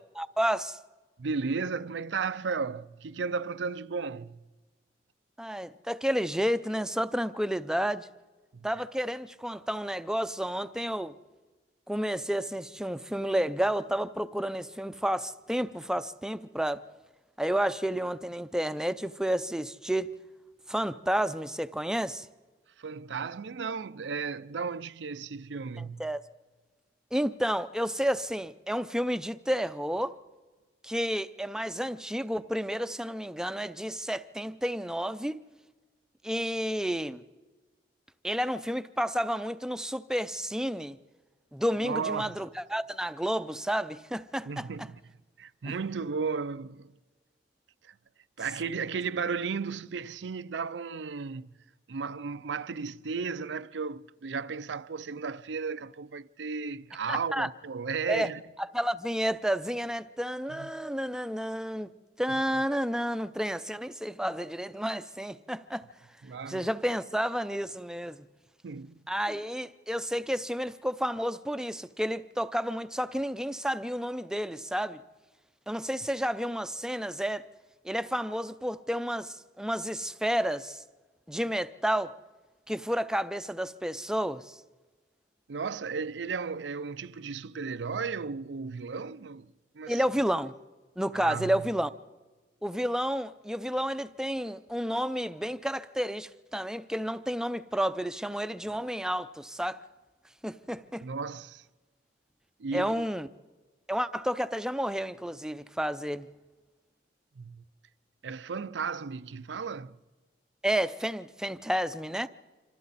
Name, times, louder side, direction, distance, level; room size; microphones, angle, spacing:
voice 1, 0.1-0.8 5.4-8.1 8.6-11.1 11.9-16.8 17.4-20.1 20.7-22.3 25.8-26.2 27.1-30.2 30.8-35.4 36.2-37.2 38.2-41.0 41.5-44.7 45.7-45.8 57.1-57.5 58.1-58.3 58.7-61.9 62.2-65.8 66.5-68.2 69.1-75.0 75.7-77.4 77.8-80.8 81.3-82.1 82.7-84.6 89.9-90.5 91.0-91.9 92.6-99.8 100.4-101.0 102.7-103.3 103.9-106.3 110.6-112.3, equal, 5° right, 0.6 m, -31 dB
voice 2, 1.2-4.4 8.5-8.7 22.8-26.0 41.8-42.4 44.5-45.0 45.4-46.9 47.8-47.9 48.4-51.5 51.9-58.4 60.5-60.7 66.2-66.7 68.6-69.0 85.5-90.0 91.1-91.6 101.0-101.6 102.6-103.1 107.4-107.6 108.2-110.0, right 5 dB, 80° right, 0.5 m, -34 dB
27.0 x 26.0 x 4.1 m
head